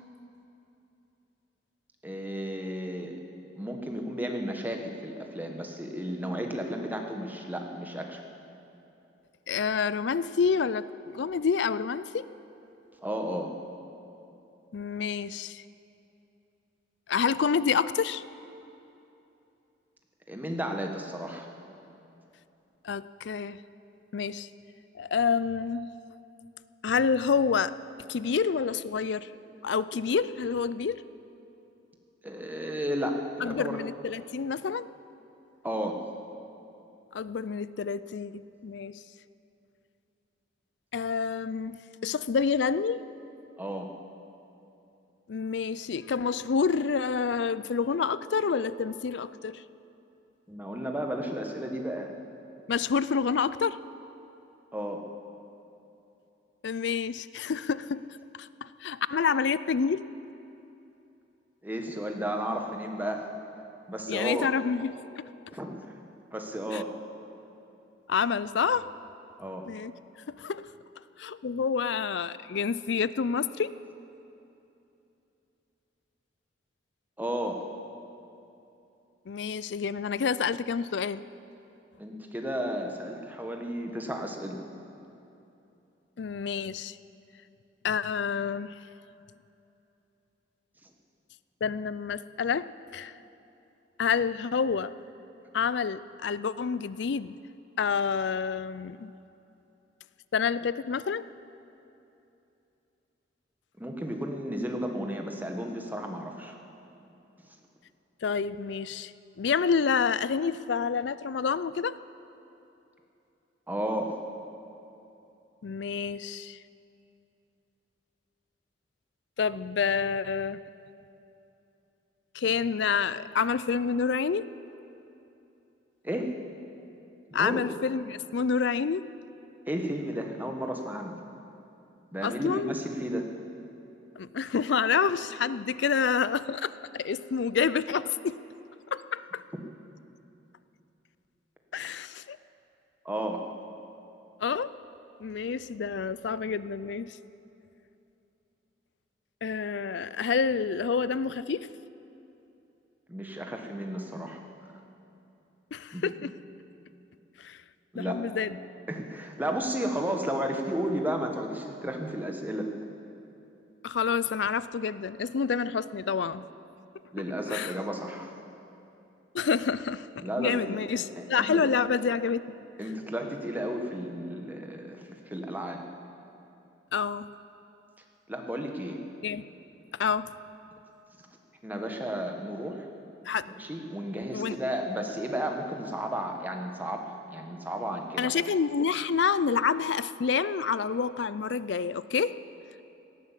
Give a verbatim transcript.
آه، ممكن يكون بيعمل مشاهد في الافلام، بس نوعية الافلام بتاعته مش، لا مش اكشن. آه رومانسي ولا كوميدي او رومانسي؟ اه اه. ماشي. هل كوميدي اكتر؟ من ده على ده الصراحة. اوكي ماشي. أم... هل هو كبير ولا صغير؟ او كبير، هل هو كبير؟ آه لا اكبر من يعتبر. التلاتين مثلا؟ اه. اكبر من التلاتين ماشي. أم... الشخص ده بيغني؟ اه. ماشي. كان مشهور آه، في الغنى اكتر ولا التمثيل اكتر؟ ما قلنا بقى بلاش الأسئلة دي بقى. مشهور في الغنى اكتر. اه. ماشي. عمل عمليات تجميل؟ ايه السؤال ده، انا اعرف منين بقى؟ بس يعني ايه اه. تعرف مين؟ بس اه. عمل صح. اه. ماشي. وهو جنسيته مصري؟ اه. ماشي جامد. انا كده سألت كام سؤال؟ انت كده سألت حوالي تسع أسئلة. ماشي. آه... استنى لما اسألك. هل هو عمل ألبوم جديد آه... السنة اللي فاتت مثلا؟ ممكن بيكون نزل له كام أغنية، بس ألبوم دي الصراحة ما اعرفش. طيب ماشي. بيعمل آه، أغاني في إعلانات رمضان وكده؟ اه. ماشي. طب آه، كان آه، عمل فيلم نور عيني؟ ايه؟ عمل نور؟ فيلم اسمه نور عيني؟ ايه الفيلم ده، انا اول مرة اسمع عنه. ده مين اللي أصلا بيمثل فيه ده؟ معرفش حد كده. اسمه جابر حسني. اه. اه ماشي. ده صعب جدا. ماشي. آه هل هو دمه خفيف؟ مش اخف منه الصراحة. ده حب لا. زاد. لا بصي خلاص، لو عرفتيه قولي بقى، ما تقعديش ترخمي في الأسئلة. خلاص انا عرفته جدا، اسمه تامر حسني طبعا. للأسف إجابة صح. لا ده انت. جامد. ماشي. لا انت حلوه اللعبه دي، عجبتني. انت طلعتي تقيلة قوي في ال- في الألعاب. اه. لا بقول لك ايه، ايه. اه. احنا يا باشا نروح حد. ماشي ونجهز ون... كده، بس ايه بقى، ممكن نصعبها، يعني نصعبها يعني نصعبها عن كده انا شايفه برضه. ان احنا نلعبها افلام على الواقع المره الجايه. اوكي.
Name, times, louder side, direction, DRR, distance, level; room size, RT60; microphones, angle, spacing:
voice 1, 2.0-3.2 3.5-8.2 13.0-13.5 20.3-21.5 32.2-33.8 35.6-36.0 43.6-43.9 50.5-52.1 54.7-55.0 61.6-63.2 63.9-64.5 65.5-66.0 66.3-66.9 69.4-69.6 77.2-77.6 82.0-84.6 103.8-106.5 113.7-114.2 126.0-126.3 127.3-127.6 129.7-131.2 132.1-133.3 143.0-143.4 153.1-154.4 155.9-156.3 157.9-158.2 158.9-162.7 167.1-168.3 170.2-171.6 172.8-175.8 178.3-179.0 181.6-182.9 183.5-188.3, equal, 10° right, 3 dB, 1.3 m, -33 dB
voice 2, 9.5-12.3 14.7-15.6 17.1-18.2 22.8-23.6 24.1-24.5 25.0-25.9 26.8-27.7 28.1-29.3 29.6-31.0 33.4-34.9 37.1-39.0 40.9-43.0 45.3-49.6 52.7-53.8 56.6-58.0 58.4-60.0 64.1-65.3 66.7-66.8 68.1-68.9 69.7-69.9 70.3-70.6 71.2-73.7 79.3-81.2 86.2-87.0 87.8-88.7 91.6-93.1 94.0-94.9 95.5-97.3 97.8-99.1 100.3-101.2 108.2-109.1 109.4-112.0 115.6-116.6 119.4-120.6 122.3-124.5 127.3-129.0 132.2-132.7 134.2-138.4 138.9-139.4 141.7-142.4 144.4-144.7 145.2-147.2 149.4-151.7 155.7-156.3 157.4-157.6 158.0-158.6 163.8-166.4 167.5-167.7 169.3-172.4 176.9-177.3 179.2-179.5 180.0-180.3 183.3-183.5 184.3-184.6 188.2-192.3, left 6 dB, 70° left, 17 dB, 0.4 m, -28 dB
17.5 x 11.0 x 7.4 m, 2.9 s
head